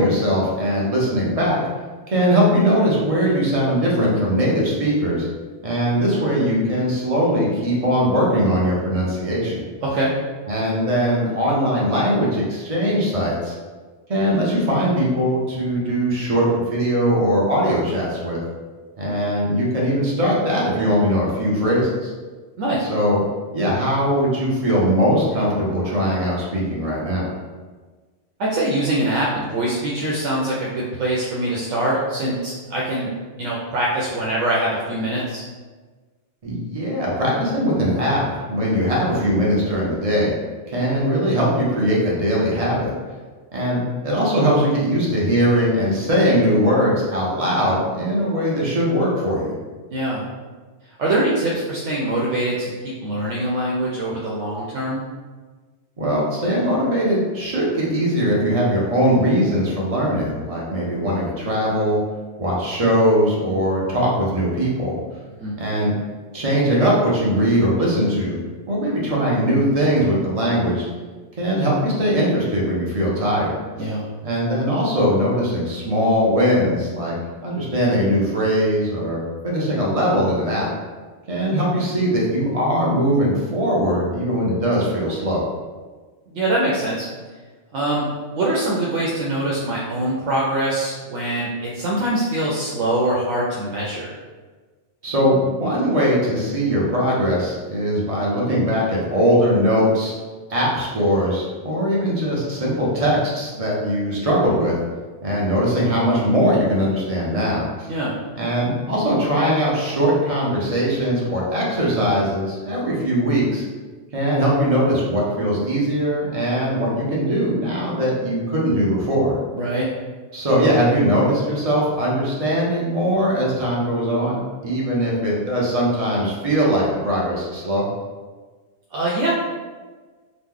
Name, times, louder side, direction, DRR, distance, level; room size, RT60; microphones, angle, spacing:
voice 1, 0.0-1.6 2.1-5.2 5.6-9.6 10.0-10.1 10.5-13.5 14.1-18.4 19.0-22.1 22.8-23.2 23.5-27.3 36.4-40.3 40.7-42.9 43.5-49.6 56.0-62.0 62.4-65.0 65.6-65.9 66.3-68.4 68.7-70.9 71.4-73.9 74.2-80.7 81.3-85.4 95.0-100.1 100.5-104.8 105.2-107.9 108.3-113.6 114.1-119.4 120.3-127.9, equal, 40° right, -4 dB, 0.6 m, -20 dB
voice 2, 9.8-10.1 22.6-22.9 28.4-33.1 33.4-35.4 49.9-50.2 51.0-55.0 65.4-65.5 73.8-74.0 86.3-87.0 87.7-94.1 107.9-108.1 119.5-119.9 128.9-129.3, right 1 dB, 80° right, -5 dB, 0.9 m, -23 dB
3.0 x 2.0 x 3.6 m, 1.4 s
omnidirectional pair, 1.2 m